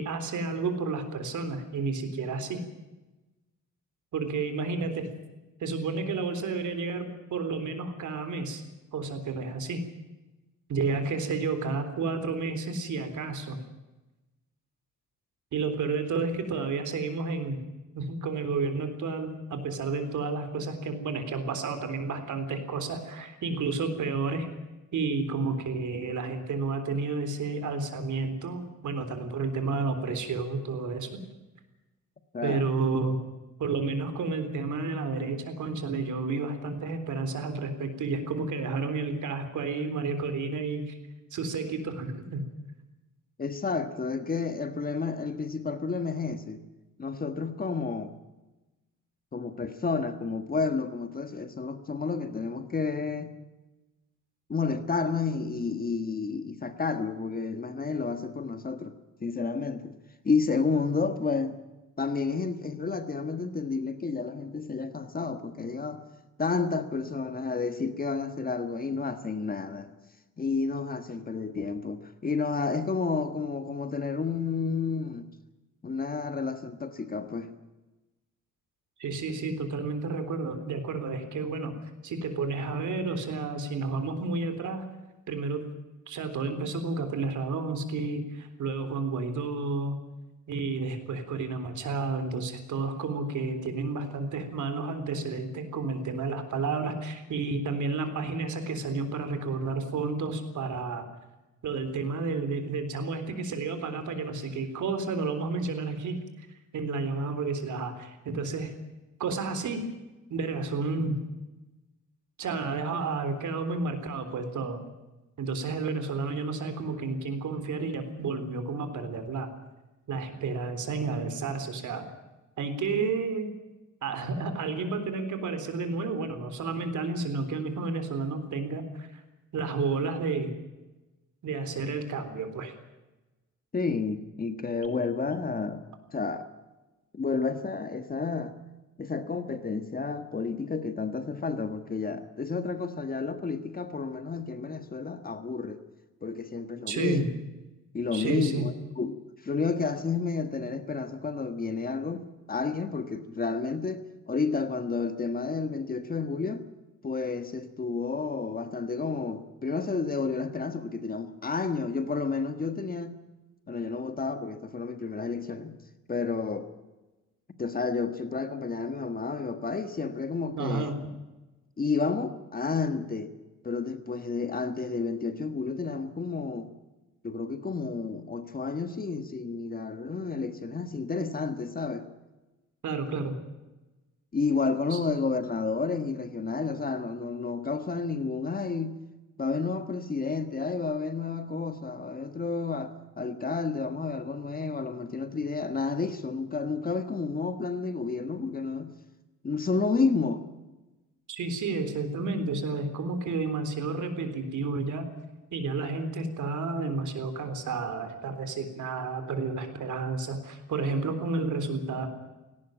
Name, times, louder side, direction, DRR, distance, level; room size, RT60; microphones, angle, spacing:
voice 1, 0.0-2.6 4.1-5.1 5.6-8.6 8.9-9.8 10.7-13.6 15.5-17.6 17.9-24.5 24.9-31.2 32.4-33.2 33.6-40.9 41.3-42.4 79.0-81.7 82.0-84.8 85.3-85.7 86.1-90.0 90.5-101.1 101.6-108.7 109.2-109.9 110.3-111.2 112.4-114.8 115.4-119.5 120.1-122.1 122.6-123.5 124.0-129.2 129.5-130.5 131.4-132.7 146.9-147.3 148.1-148.7 170.6-170.9 182.8-183.4 184.9-185.0 201.3-205.1 205.5-212.1, right 4 dB, 70° right, 9 dB, 3.8 m, -31 dB
voice 2, 32.3-32.7 43.4-46.6 47.0-48.1 49.3-53.3 54.5-59.9 60.2-61.6 62.0-66.0 66.4-69.9 70.4-75.3 75.8-77.5 133.7-135.8 136.1-136.4 137.1-138.5 139.0-145.8 146.2-147.3 147.9-156.6 157.0-163.1 163.7-165.8 166.1-166.7 167.6-170.9 171.8-173.3 173.6-176.7 177.2-182.1 184.3-188.9 189.4-198.9 199.4-200.4, left 4 dB, 30° left, 10 dB, 1.5 m, -31 dB
18.0 x 17.5 x 9.0 m, 1.1 s
cardioid pair, 145°, 31 cm